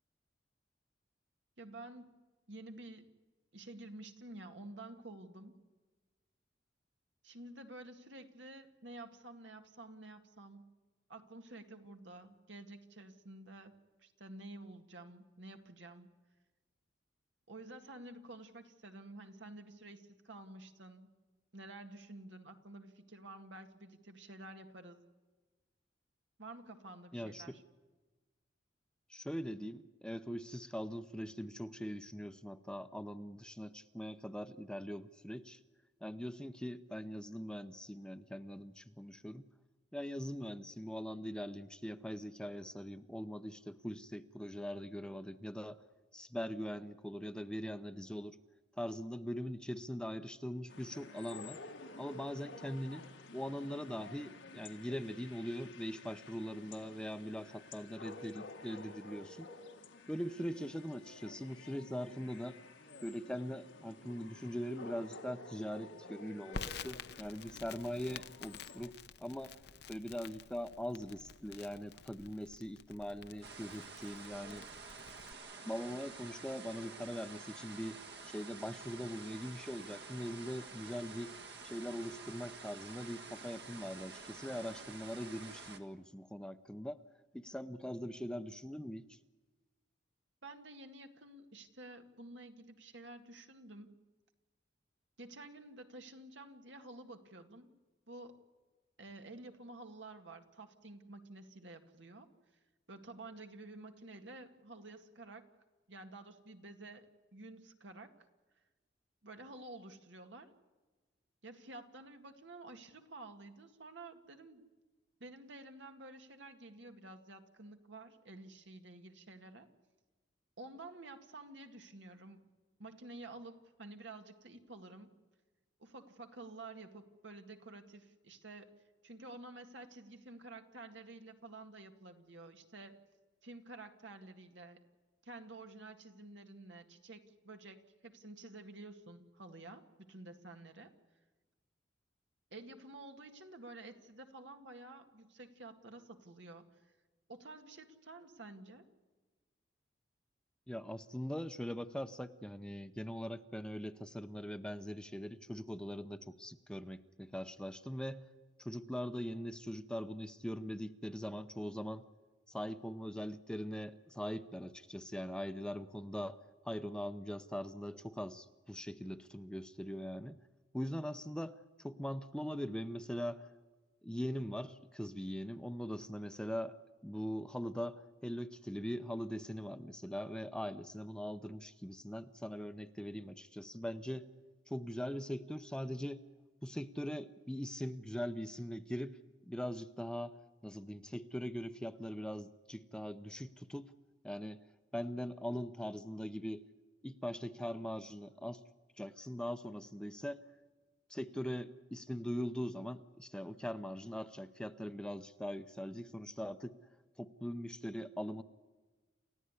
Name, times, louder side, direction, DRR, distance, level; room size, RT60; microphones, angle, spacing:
voice 1, 1.6-2.1 2.5-3.1 3.5-5.6 7.2-10.6 11.1-13.7 14.0-16.1 17.5-21.1 21.5-25.0 26.4-27.6 90.4-94.0 95.2-97.7 98.1-98.4 99.0-102.3 102.9-105.4 105.9-107.1 107.3-108.1 109.2-110.5 111.4-114.6 115.2-119.7 120.6-122.5 122.8-125.1 125.8-128.7 129.0-133.0 133.4-134.8 135.2-140.9 142.5-146.9 147.3-148.9, right 2 dB, 80° right, 5 dB, 2.0 m, -51 dB
voice 2, 27.1-27.6 29.1-35.6 36.0-39.5 39.9-45.8 46.1-48.4 48.8-51.6 52.0-53.1 53.3-59.5 60.1-62.6 63.0-68.9 69.2-69.5 69.9-74.6 75.6-78.0 78.2-81.3 81.6-87.0 87.4-89.0 150.7-158.2 158.6-162.0 162.5-166.4 166.6-170.4 170.7-171.6 171.8-173.5 174.0-176.8 177.0-184.3 184.7-186.2 186.6-189.2 189.5-190.4 190.6-193.9 194.2-194.6 194.9-196.6 197.0-198.6 199.0-200.4 201.1-206.7 207.2-208.4, equal, 5° left, 10 dB, 0.7 m, -41 dB
sound 1, 50.7-68.9, left 3 dB, 90° left, 1.8 m, -52 dB
Crackle, 66.5-75.3, left 5 dB, 60° left, 0.8 m, -50 dB
sound 2, 73.4-85.8, right 4 dB, 65° right, 1.8 m, -50 dB
29.0 x 14.5 x 9.7 m, 1.3 s
head